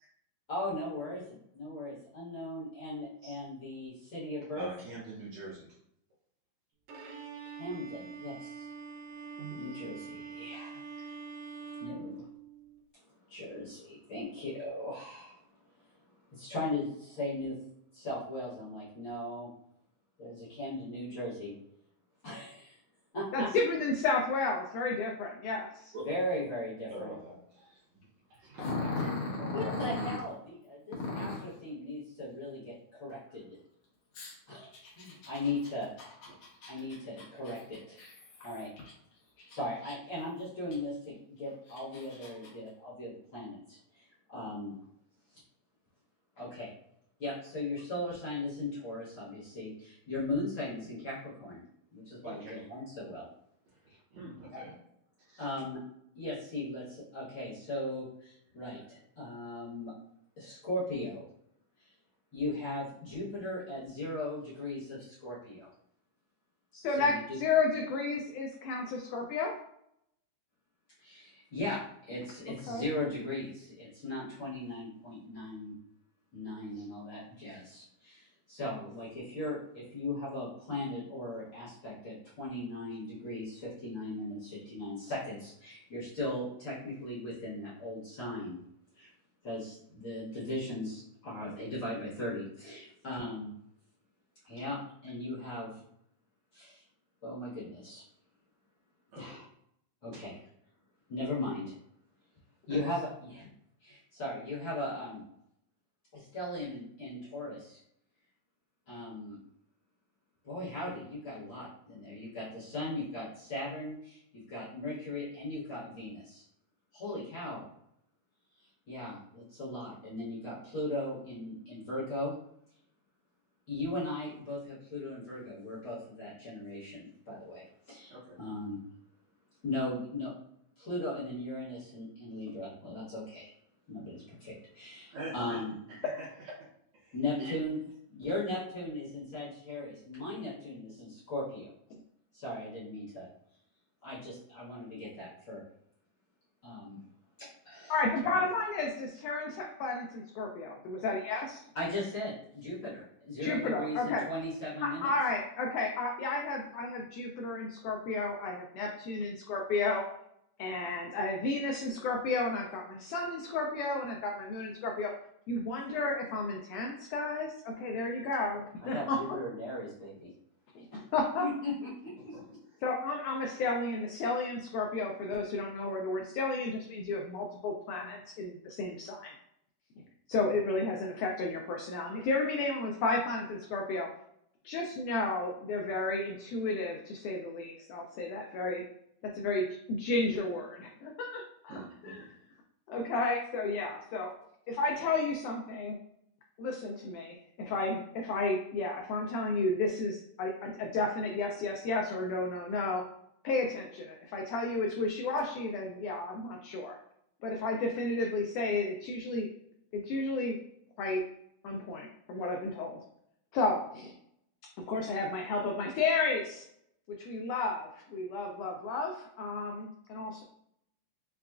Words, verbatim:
Oh, no worries, no worries. Unknown, and, and the city of Uh, birth? Camden, New Jersey. Camden, yes. New Jersey. New Jersey, thank you. It's trying to say New South Wales, I'm like, no, there's a Camden, New Jersey. That's different than South Wales, very different, yes. Very, very different. What the hell? This master theme needs to really get corrected. I need to, I need to correct it. All right. Sorry, I, and I'm just doing this to get all the other, the, all the other planets. Um, okay. Yep. So your solar sign is in Taurus, obviously. Your moon sign is in Capricorn, which is why you get along so well. Okay. Um, yes. See. Let's. Okay. So right. Um, Scorpio. You have Jupiter at zero degrees of Scorpio. So, so that zero degrees is counts of Scorpio? Yeah, it's it's okay. Zero degrees. It's not twenty-nine point nine nine and all that jazz. So, like if you're if you have a planet or aspect at twenty-nine degrees, fifty-nine minutes, fifty-nine seconds, you're still technically within that old sign. Because the divisions are, they divide by thirty. Um, yeah, and you have, oh my goodness. Okay, never mind. You have a, yeah, sorry, you have a, um, a stellium in Taurus. Um, boy, howdy, you've got a lot in there. You've got the sun, you've got Saturn, you've got Mercury, and you've got Venus. Holy cow. Yeah, it's a lot. And then you've got Pluto in, in Virgo. You and I both have Pluto in Virgo. We're both of that generation, by the way. Okay. Um, no, no, Pluto and then Uranus in, in Libra. Well, that's okay. Nobody's perfect. Um, Neptune, your Neptune is in Sagittarius. My Neptune is in Scorpio. Sorry, I didn't mean to. I just, I wanted to get that for... Um, All right, the bottom line is, does Terrence have planets in Scorpio? Was that a yes? I just said Jupiter. Zero Jupiter, degrees okay. And twenty-seven minutes. Uh, all right, okay. Uh, yeah, I have I have Jupiter in Scorpio. I have Neptune in Scorpio, and I have Venus in Scorpio, and I've got my Sun in Scorpio, and I've got my Moon in Scorpio. You wonder if I'm intense, guys? Okay, there you go. I got Jupiter in Aries, baby. So I'm, I'm a stellium. The stellium Scorpio, for those who don't know, where the word stellium just means you have multiple planets in the same sign. So it really has an effect on your personality. If you ever meet anyone with five planets in Scorpio, just know they're very intuitive, to say the least. I'll say that very, that's a very ginger word. Okay, so yeah, so if I tell you something, listen to me. If I, if I, yeah, if I'm telling you this is a, a definite yes, yes, yes, or no, no, no, pay attention. If I tell you it's wishy-washy, then yeah, I'm not sure. But if I definitively say it, it's usually, it's usually quite on point from what I've been told. So, of course, I have my help of my fairies, which we love. We love, love, love. Um, and also,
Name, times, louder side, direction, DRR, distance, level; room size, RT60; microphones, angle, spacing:
voice 1, 0.5-4.7 7.4-8.7 9.5-10.8 11.8-12.2 13.3-15.4 16.3-17.5 17.9-19.5 20.2-21.5 22.2-22.8 23.1-23.5 26.0-27.1 28.7-28.8 29.5-33.6 34.5-35.9 36.7-38.0 38.4-38.7 39.5-44.7 46.4-46.7 47.2-51.6 51.9-53.3 54.5-54.6 55.4-55.8 56.1-59.9 60.4-61.2 61.8-61.9 62.3-65.7 67.0-67.4 71.0-75.7 76.3-79.6 79.9-88.5 88.9-89.1 89.4-93.5 94.5-94.8 95.0-95.8 96.5-96.8 97.2-98.0 99.1-99.4 100.0-100.3 101.1-101.7 102.7-103.5 103.8-105.2 106.1-107.8 108.9-109.4 110.4-116.4 116.9-117.6 118.6-122.3 123.7-128.8 129.6-130.3 130.8-133.5 133.9-135.7 137.1-137.8 138.1-141.7 142.3-143.3 144.0-145.6 146.6-147.0 147.4-147.9 148.2-148.3 151.7-155.1 168.8-170.3 170.9-171.0 171.4-172.6, left 1 dB, 50° left, -9 dB, 1.5 m, -38 dB
voice 2, 4.5-5.7 9.4-9.5 10.9-11.1 25.9-26.0 26.9-28.0 28.3-29.1 29.4-29.7 52.2-52.5 53.7-54.7 55.2-55.4 99.1-99.4 100.1-100.2 102.7-103.0 128.1-128.4 135.1-135.3 135.9-136.3 136.6-136.7 136.9-137.5 172.3-172.4 191.7-192.3, right 2 dB, 70° right, -6 dB, 1.8 m, -44 dB
Bowed string instrument, 6.9-12.8, right 6 dB, 85° right, 2.5 m, -45 dB
voice 3, 23.3-25.9 66.7-69.5 72.7-72.8 141.9-142.0 147.9-151.6 153.4-154.3 155.0-160.0 160.6-165.1 165.5-169.2 170.8-171.4 172.8-179.3 180.3-184.1 184.6-188.8 189.3-191.4 192.0-192.2 192.9-194.3 194.7-196.0 196.6-203.0 203.4-207.0 207.4-209.5 209.9-210.6 211.0-211.2 211.6-213.0 213.5-214.1 214.9-216.6 217.2-220.4, left 3 dB, 90° left, 1 dB, 1.7 m, -32 dB
Growling, 28.6-30.2 30.9-31.5 34.1-38.9 39.4-40.2 40.7-40.8 41.5-42.5, left 3 dB, 70° left, 1.6 m, -38 dB
5.8 x 2.3 x 2.4 m, 0.73 s
omnidirectional pair, 4.0 m